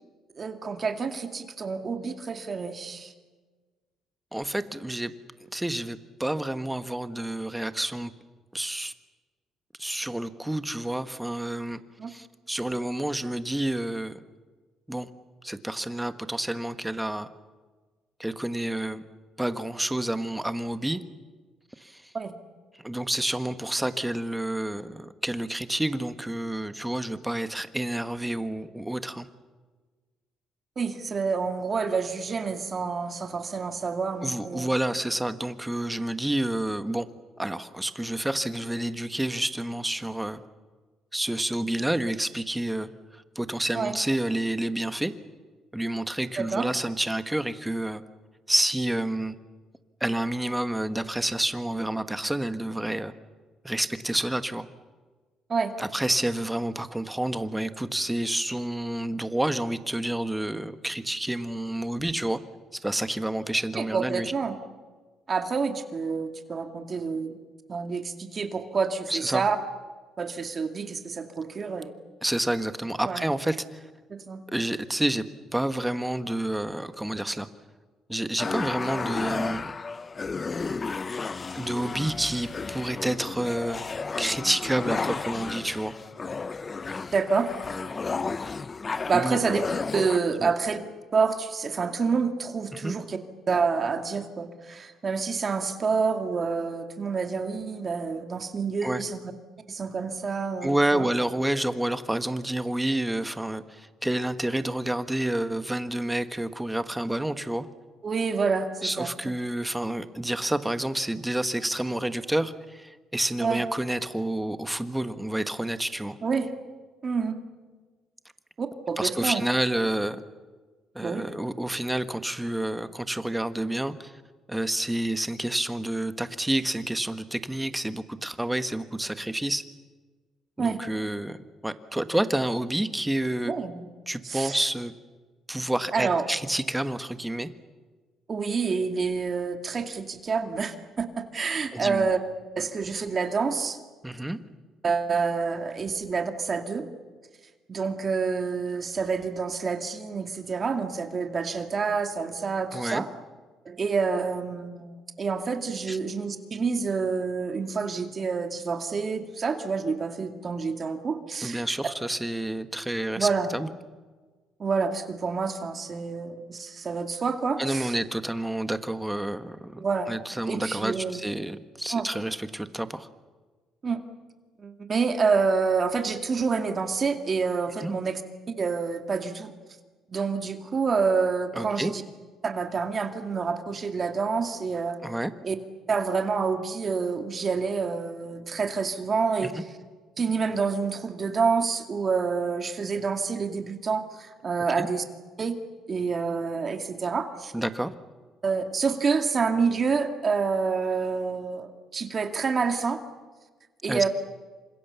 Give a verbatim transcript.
Heu, quand quelqu'un critique ton hobby préféré. En fait, j'ai tu sais, je vais pas vraiment avoir de réaction su sur le coup, tu vois? Enfin, hem, Mmh. sur le moment, je me dis, heu: «Bon, cette personne-là, potentiellement qu'elle a qu'elle connaît, heu, pas grand-chose à mon à mon hobby, Oui. donc c'est sûrement pour ça qu'elle, heu, qu'elle le critique», donc heu, tu vois, je vais pas être énervé ou ou autre, hein. Oui, c'est en gros, elle va juger, mais sans sans forcément savoir ni Vo voilà, c'est ça, donc heu, je me dis, heu: «Bon, alors ce que je vais faire, c'est que je vais l'éduquer justement sur, heu, ce ce hobby-là, lui expliquer, heu, potentiellement, tu ouais, sais, heu, les les bienfaits, lui montrer que voilà, d'accord. ça me tient à cœur et que, heu, si, hem, elle a un minimum, heu, d'appréciation envers ma personne, elle devrait, heu, respecter cela», tu vois? Ouais, Après, si elle veut vraiment pas comprendre, ben, écoute, c'est son droit, j'ai envie de te dire, de critiquer mon mon hobby, tu vois? C'est pas ça qui va m'empêcher de oui, dormir la nuit. complètement. Après oui, tu peux tu peux raconter de enfin, lui expliquer pourquoi tu fais C'est ça, ça, pourquoi tu fais ce hobby, qu'est-ce que ça te procure et c'est ça exactement. ouais, Après, en fait, complètement. j'ai tu sais, j'ai pas vraiment de, heu, comment dire cela? J'ai j'ai pas vraiment de, hem, de hobby qui pourrait être, heu, critiquable à proprement dit, tu vois? D'accord. Bah, après ça dépend de après le sport, tu sais, enfin tout le monde trouve Mmh toujours mh. quelque chose à à dire, quoi. Même si c'est un sport où, heu, tout le monde va dire: «Oui, bah, dans ce milieu, Ouais. ils sont comme ci, ils sont comme ça», heu, tu Ouais, ou vois? alors ouais, genre ou alors par exemple dire oui, enfin, quel est l'intérêt de regarder, heu, vingt-deux mecs, heu, courir après un ballon, tu vois? Oui, voilà, c'est Sauf ça. que, enfin, dire ça par exemple, c'est déjà c'est extrêmement réducteur et c'est ne rien Ouais, connaître au au football, on va être honnête, tu vois? oui. Mmh mh. Oui, Parce qu'au complètement. final, heu Bah, oui. heu, au au final quand tu, heu, quand tu regardes bien, heu, c'est c'est une question de tactique, c'est une question de technique, c'est beaucoup de travail, c'est beaucoup de sacrifices. Donc Ouais. heu, ouais. Toi toi, tu as un hobby qui est, heu, Ouais. tu penses, heu, pouvoir être Alors, «critiquable» entre guillemets? oui et il est, heu, très critiquable, Dis-moi. heu, parce que je fais de la danse, Mmh mh. heu et c'est de la danse à deux. Donc heu, ça va être des danses latines et cetera. Donc ça peut être bachata, salsa, tout Ouais. ça et hem et en fait, je je m'y suis mise, heu, une fois que j'étais, heu, divorcée, tout ça, tu vois? Je l'ai pas fait tant que j'étais en couple. Bien sûr, ça c'est très Voilà, respectable. voilà, parce que pour moi, enfin, c'est, ça va de soi, quoi. Ah non, mais on est totalement d'accord, heu, on est Voilà totalement et d'accord puis, là-dessus, heu c'est c'est très respectueux de ta part. mmh. Mais heu, en fait, j'ai toujours aimé danser et heu, en fait, Mmh mh. mon ex-mari, heu, pas du tout. Donc du coup, heu, quand j'ai OK. dit ça m'a permis un peu de me rapprocher de la danse et heu Ouais. et faire vraiment un hobby, heu, où j'y allais, heu, très, très souvent et Mmh mh. fini même dans une troupe de danse où, heu, je faisais danser les débutants, heu, à OK. des soirées et heu et cetera. D'accord. Heu, sauf que c'est un milieu, heu, qui peut être très malsain et Est-ce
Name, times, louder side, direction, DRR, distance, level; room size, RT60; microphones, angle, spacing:
voice 1, 0.4-3.1 12.0-12.1 22.1-22.4 30.8-34.7 43.7-43.9 46.4-46.7 55.5-55.7 63.8-64.6 65.3-67.3 67.7-69.6 70.2-71.9 73.0-73.2 74.1-74.4 87.1-87.5 89.1-89.6 89.9-90.8 91.1-93.2 93.5-99.2 99.7-101.1 108.0-109.1 113.4-113.6 116.2-116.5 117.0-117.4 118.6-119.4 121.0-121.3 130.6-130.8 133.5-133.9 134.2-134.6 135.9-136.3 138.3-142.2 142.6-143.8 144.8-146.9 147.7-153.1 153.7-161.7 163.2-163.5 164.6-167.9 169.8-170.1 170.5-171.2 171.9-172.0 173.8-174.0 174.6-178.2 178.5-179.5 180.1-182.0 182.4-185.0 185.4-185.6 185.9-189.6 190.2-195.0 195.4-195.6 195.9-197.5 198.4-203.0 203.8-204.1, right 5 dB, 35° right, 6 dB, 2.2 m, -28 dB
voice 2, 4.3-5.1 5.5-8.1 8.5-8.9 9.8-11.8 12.1-14.2 14.9-15.1 15.4-17.3 18.2-19.0 19.4-21.0 21.8-22.1 22.8-29.3 34.2-37.1 37.4-40.4 41.1-45.1 45.7-48.0 48.5-49.4 50.0-53.1 53.6-54.7 55.8-62.4 62.7-64.3 69.1-69.4 72.2-73.8 74.5-75.2 75.5-77.5 78.1-79.8 81.5-83.9 84.2-86.0 89.1-89.4 90.4-90.5 92.7-93.0 98.8-99.0 100.6-107.7 108.8-116.2 119.0-120.2 120.9-124.2 124.5-129.7 130.6-133.5 134.1-134.9 135.5-137.5 141.7-142.1 144.0-144.4 152.7-153.0 155.9-156.0 161.4-163.7 167.6-173.1 177.8-177.9 181.5-181.9 185.0-185.3 189.4-189.5 194.8-194.9 197.5-197.9 203.8-204.1, right 1 dB, 5° right, 10 dB, 1.4 m, -29 dB
sound 1, 78.4-90.2, left 4 dB, 30° left, 0.7 m, -33 dB
28.0 x 26.0 x 7.0 m, 1.4 s
cardioid pair, 110°, 0 cm